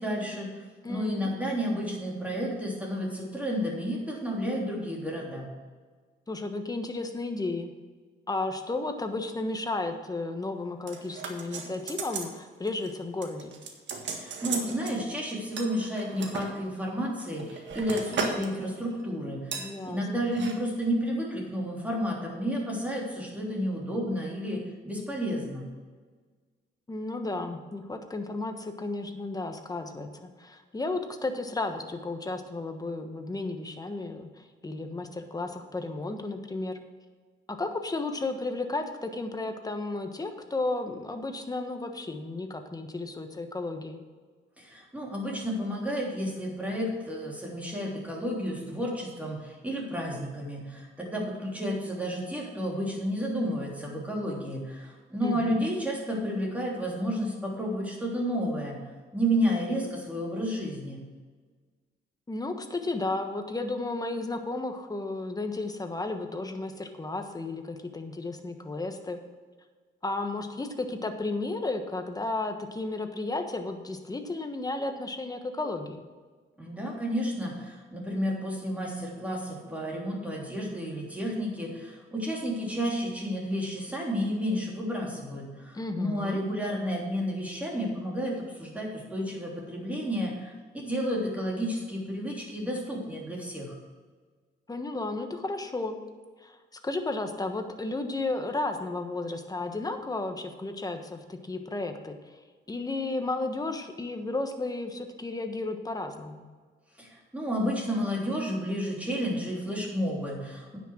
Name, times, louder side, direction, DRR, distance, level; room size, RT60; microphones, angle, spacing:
voice 1, 0.0-5.5 14.1-25.7 44.6-61.0 76.6-93.8 107.0-110.8, equal, 5° right, -3 dB, 3.3 m, -31 dB
voice 2, 0.8-1.3 6.3-7.7 8.3-13.6 19.6-20.2 26.9-36.8 37.5-44.0 55.2-55.6 62.3-69.2 70.0-76.0 85.7-86.4 94.7-96.0 96.4-102.2 102.7-106.4, left 2 dB, 20° left, 6 dB, 1.2 m, -33 dB
sound 1, 10.9-12.3 12.7-12.9 13.2-15.0 15.6-16.5 17.1-18.5 18.8-19.0 19.5-19.7 20.3-20.5 20.8-20.9, right 5 dB, 65° right, 1.7 m, -35 dB
9.8 x 6.3 x 6.4 m, 1.4 s
cardioid pair, 90°, 20 cm